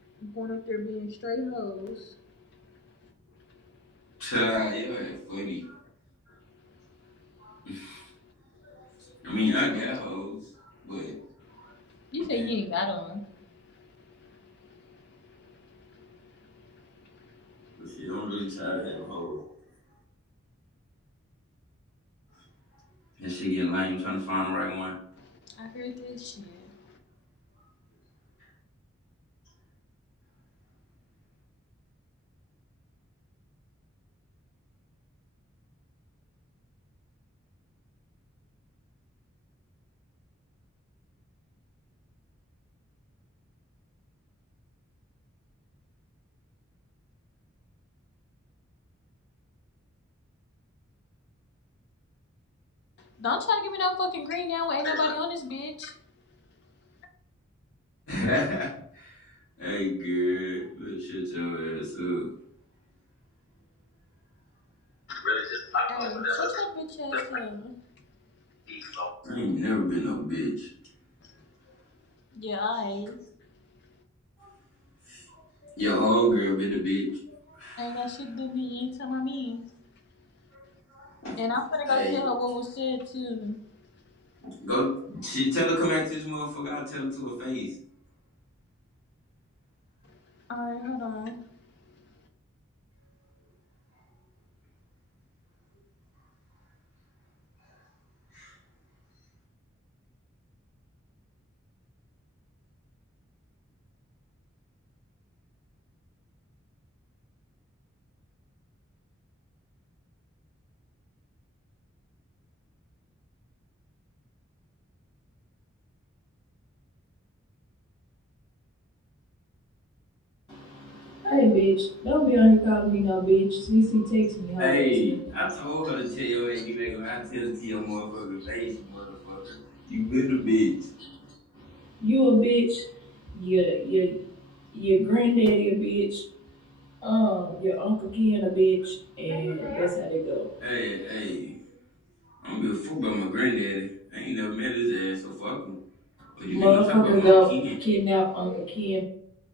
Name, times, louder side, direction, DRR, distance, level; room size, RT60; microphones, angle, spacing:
voice 1, 0.2-2.1 9.8-9.9 11.5-11.6 12.1-13.2 14.3-14.4 16.1-16.2 16.9-17.1 17.6-17.8 25.6-26.7 53.2-55.9 65.1-67.7 68.7-69.1 72.3-73.2 77.8-79.6 81.4-83.6 90.5-91.4, left 3 dB, 55° left, 5 dB, 0.4 m, -31 dB
voice 2, 4.2-5.8 7.4-8.1 8.6-10.4 10.8-11.2 11.6-11.7 12.3-12.5 17.8-19.4 23.2-24.9 58.1-59.2 59.6-62.3 69.2-70.7 74.4-74.5 75.1-75.2 75.6-78.1 80.5-80.6 80.9-81.4 81.9-82.2 84.4-87.7 98.3-98.5 124.6-129.6 129.9-130.8 140.6-141.8 142.4-145.8 146.4-147.7, left 1 dB, 90° left, -7 dB, 1.2 m, -29 dB
voice 3, 120.5-125.2 129.4-129.6 131.5-131.6 132.0-132.8 133.3-134.2 134.7-136.2 137.0-140.5 146.4-147.5 147.8-149.0, equal, 20° left, -9 dB, 1.2 m, -23 dB
3.0 x 2.4 x 2.4 m, 0.67 s
head